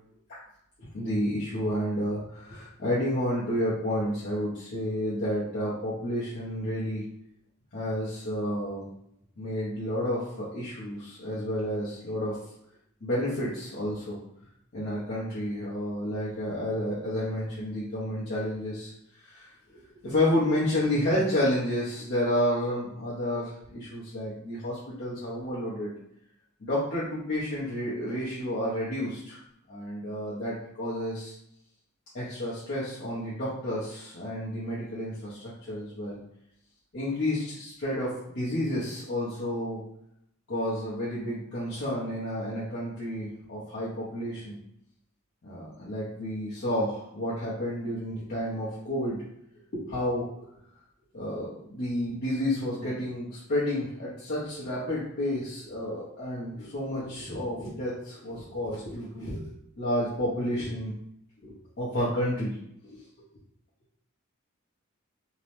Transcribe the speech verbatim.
the issue. And uh, adding on to your points, I would say that uh, population really has uh, made a lot of uh, issues as well as a lot of benefits also in our country. Uh, like uh, as, I- as I mentioned, the government challenges. If I would mention the health challenges, there are um, other issues like the hospitals are overloaded, doctor to patient ra- ratio are reduced, and uh, that causes extra stress on the doctors and the medical infrastructure as well. Increased spread of diseases also cause a very big concern in a in a country of high population. Uh, like we saw what happened during the time of COVID, how uh, the disease was getting spreading at such rapid pace, uh, and so much of death was caused due to large population of our country.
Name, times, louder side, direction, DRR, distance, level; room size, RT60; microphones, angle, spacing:
voice 1, 0.8-7.0 7.7-8.9 9.4-12.4 13.0-14.2 14.7-25.9 26.6-29.4 29.7-31.3 32.1-36.2 36.9-39.8 40.5-44.6 45.4-49.2 49.7-50.5 51.1-59.4 59.8-60.9 61.4-62.6 62.9-63.0, left 1 dB, 50° left, -9 dB, 0.6 m, -30 dB
2.7 x 2.0 x 3.0 m, 0.74 s
head